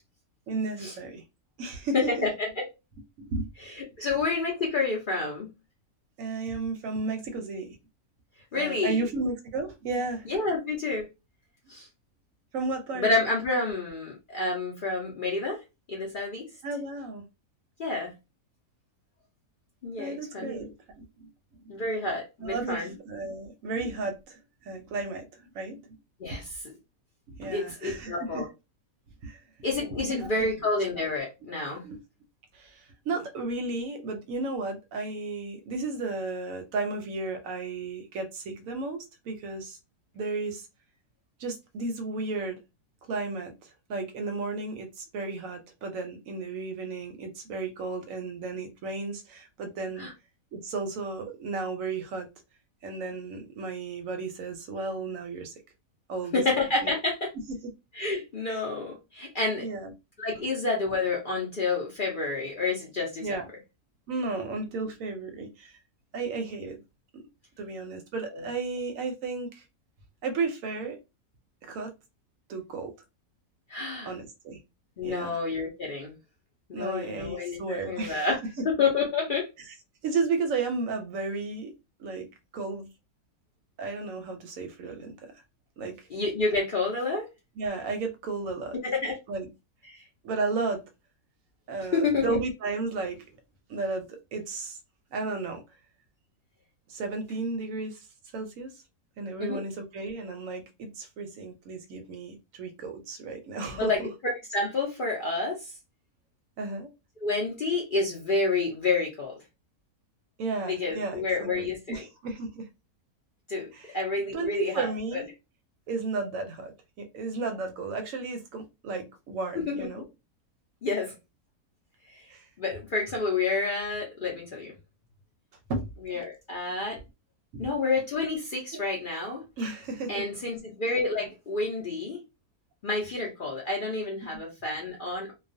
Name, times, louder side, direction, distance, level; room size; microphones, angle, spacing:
voice 1, 0.5-1.2 1.6-2.3 3.2-3.5 4.0-4.1 6.2-7.8 8.5-10.4 12.5-13.1 16.6-17.2 20.0-21.3 21.6-21.8 22.4-26.0 27.3-28.4 29.2-29.4 29.9-30.7 31.8-32.0 32.5-39.8 40.1-40.7 41.4-42.6 43.1-50.1 50.5-52.3 52.8-55.5 56.1-57.0 57.5-57.7 58.5-58.6 59.6-59.9 63.2-63.5 64.1-65.8 66.1-66.8 67.1-67.3 67.6-69.6 70.2-71.0 71.6-71.9 72.5-72.9 74.0-74.6 75.0-75.4 76.7-78.3 79.7-79.8 80.0-81.7 82.0-82.3 82.5-82.9 83.8-85.4 85.8-86.1 87.6-88.8 89.3-89.5 90.2-90.8 91.7-93.2 93.7-94.8 95.1-95.6 96.9-98.1 98.3-98.7 99.2-104.1 106.6-106.9 110.4-112.7 113.7-114.0 114.3-115.3 115.9-120.0 122.3-122.5 125.7-125.8 126.1-126.2 127.5-127.7 128.7-128.9 129.6-130.3, right 3 dB, 70° right, 0.9 m, -33 dB
voice 2, 1.9-2.7 4.0-5.5 8.5-9.0 10.3-11.1 11.7-11.9 12.9-15.6 15.9-16.5 17.8-18.1 19.8-20.5 21.7-22.9 26.2-26.5 27.5-28.5 29.6-31.8 50.0-50.1 56.3-57.3 57.9-59.7 60.2-63.3 68.3-68.4 73.7-74.1 75.0-76.1 76.7-78.4 78.6-79.5 86.1-87.3 88.8-89.2 89.9-90.0 91.9-92.4 99.4-99.6 103.7-105.7 107.2-109.3 110.6-112.0 113.5-113.7 113.9-114.9 119.6-120.1 120.8-121.1 122.1-122.2 122.6-124.7 126.1-127.0 127.6-129.4 130.1-132.2 132.8-135.3, left 3 dB, 60° left, 0.5 m, -29 dB
2.3 x 2.2 x 2.5 m
omnidirectional pair, 1.6 m